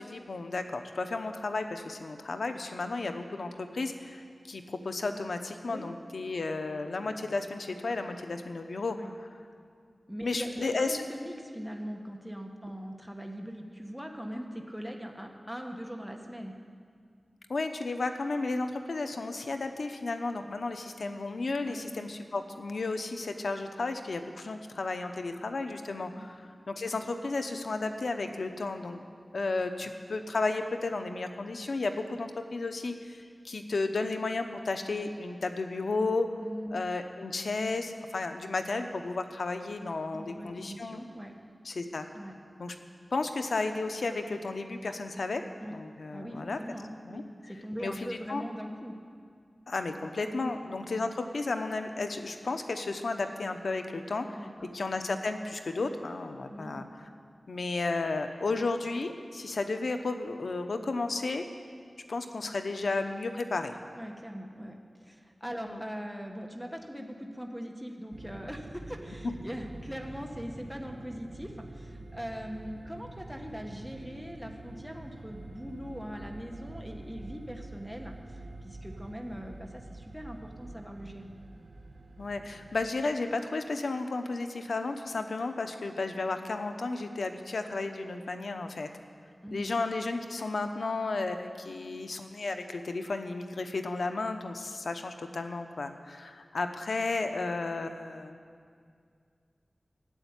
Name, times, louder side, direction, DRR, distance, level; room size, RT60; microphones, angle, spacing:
voice 1, 0.0-9.0 10.2-11.0 17.5-26.4 26.7-29.0 29.3-36.3 36.7-41.0 41.6-42.1 42.6-42.7 43.1-45.4 45.7-46.6 47.1-47.2 47.8-48.4 49.7-54.4 54.7-56.8 57.5-61.4 62.1-63.7 65.6-65.8 69.2-69.3 82.2-88.9 89.5-98.3, left 3 dB, 85° left, 7 dB, 0.8 m, -33 dB
voice 2, 10.1-16.6 21.7-21.9 26.1-26.3 36.4-36.8 40.1-41.3 42.1-42.3 45.6-45.8 46.1-49.0 50.4-50.6 54.4-54.7 56.5-56.9 63.9-81.3 89.4-89.8, equal, ahead, 3 dB, 1.4 m, -41 dB
sound 1, 68.1-82.9, right 2 dB, 70° right, 1.1 m, -46 dB
12.0 x 8.1 x 9.6 m, 2.2 s
wide cardioid pair, 65°, 0 cm